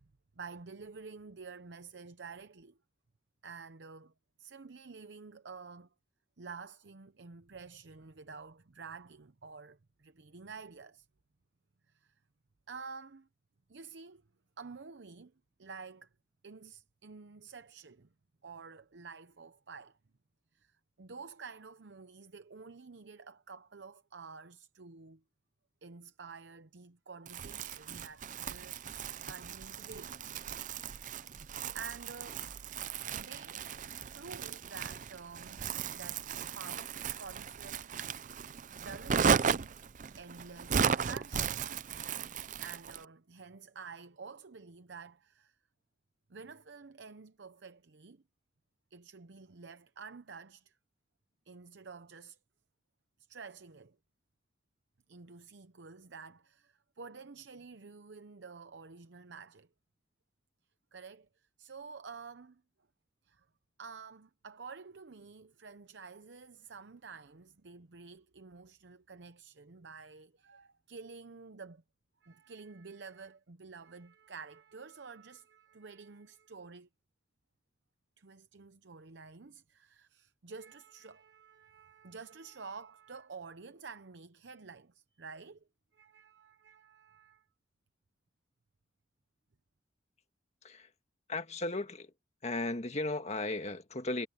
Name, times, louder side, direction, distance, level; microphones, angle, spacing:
voice 1, 0.0-2.8 3.4-4.1 4.4-5.9 6.4-11.1 11.9-12.1 12.7-13.3 13.7-14.2 14.6-15.3 15.6-16.1 16.4-18.1 18.4-20.0 20.5-25.2 25.8-28.8 29.3-30.2 31.7-32.5 33.2-33.6 34.1-35.7 35.9-37.9 38.8-39.7 40.2-41.6 42.6-45.6 46.3-48.2 48.9-50.8 51.5-52.4 53.3-54.0 55.1-59.7 60.9-62.6 63.2-63.5 63.8-71.8 72.2-76.9 78.2-87.4, right 5 dB, 75° right, 0.8 m, -50 dB
Crumpling crinkling, 27.3-43.1, right 6 dB, 45° right, 0.5 m, -36 dB
voice 2, 91.3-92.1 92.4-94.3, left 2 dB, 40° left, 1.8 m, -35 dB
head